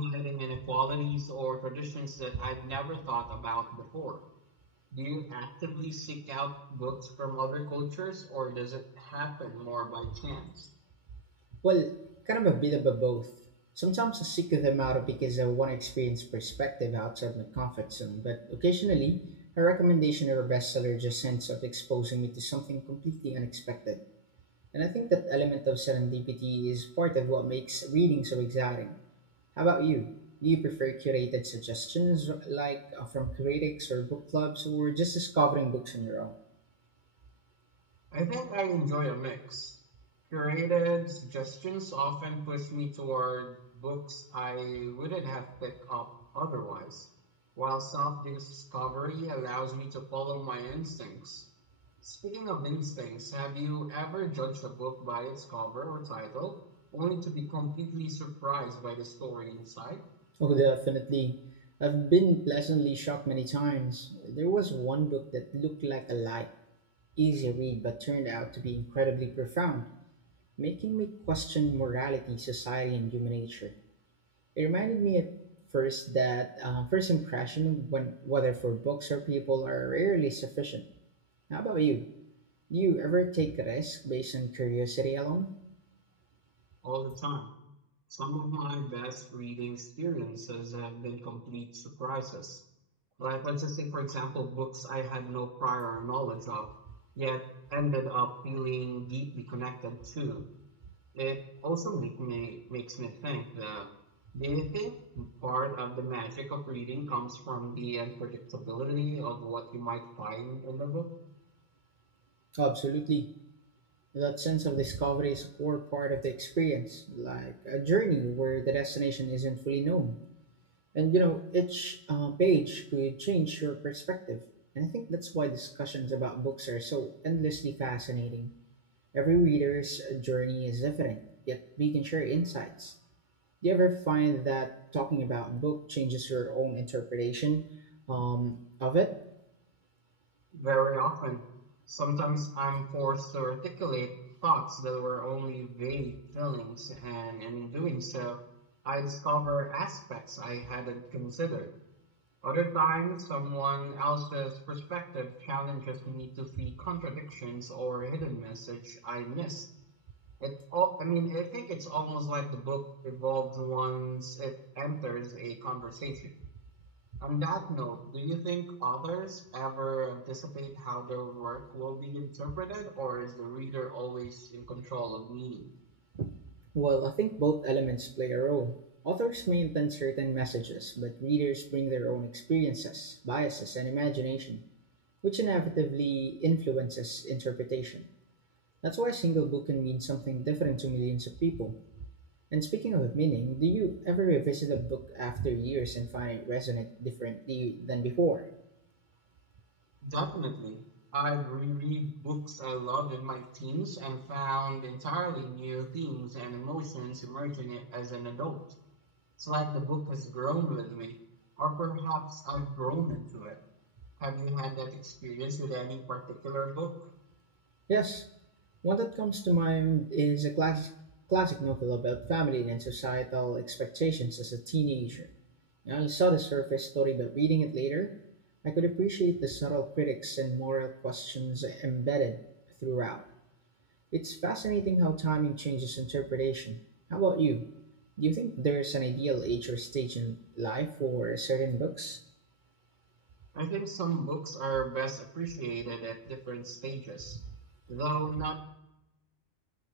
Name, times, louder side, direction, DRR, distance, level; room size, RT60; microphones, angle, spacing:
voice 1, 0.0-4.2 4.9-10.7 38.1-39.8 40.3-46.1 46.3-47.1 47.6-51.4 52.0-56.5 56.9-60.0 86.8-87.5 88.1-92.6 93.2-96.7 97.2-97.4 97.7-100.4 101.1-103.9 104.3-111.1 140.5-141.4 141.9-144.1 144.4-148.4 148.8-151.7 152.4-159.7 160.4-166.3 167.2-175.7 200.0-200.9 201.1-208.6 209.4-211.2 211.6-213.6 214.2-217.1 243.5-247.4 247.9-248.5, right 3 dB, 80° right, 5 dB, 1.9 m, -34 dB
voice 2, 12.3-13.3 13.8-19.2 19.6-24.0 24.7-28.9 29.6-30.1 30.4-36.3 60.4-61.3 61.8-66.5 67.2-69.8 70.6-73.7 74.6-75.3 75.7-80.8 81.5-82.0 82.7-85.5 112.5-113.3 114.1-120.1 120.9-124.4 124.7-128.5 129.1-131.2 131.5-132.9 133.6-137.7 138.1-139.1 176.1-176.3 176.7-178.8 179.0-184.6 185.2-188.1 188.8-191.7 192.5-198.4 217.9-218.2 218.8-220.9 221.3-225.3 225.8-228.1 228.6-232.4 232.8-233.2 234.1-236.8 237.1-237.6 238.2-242.2, right 4 dB, 45° right, 8 dB, 0.8 m, -30 dB
28.0 x 9.7 x 3.5 m, 0.87 s
omnidirectional pair, 1.3 m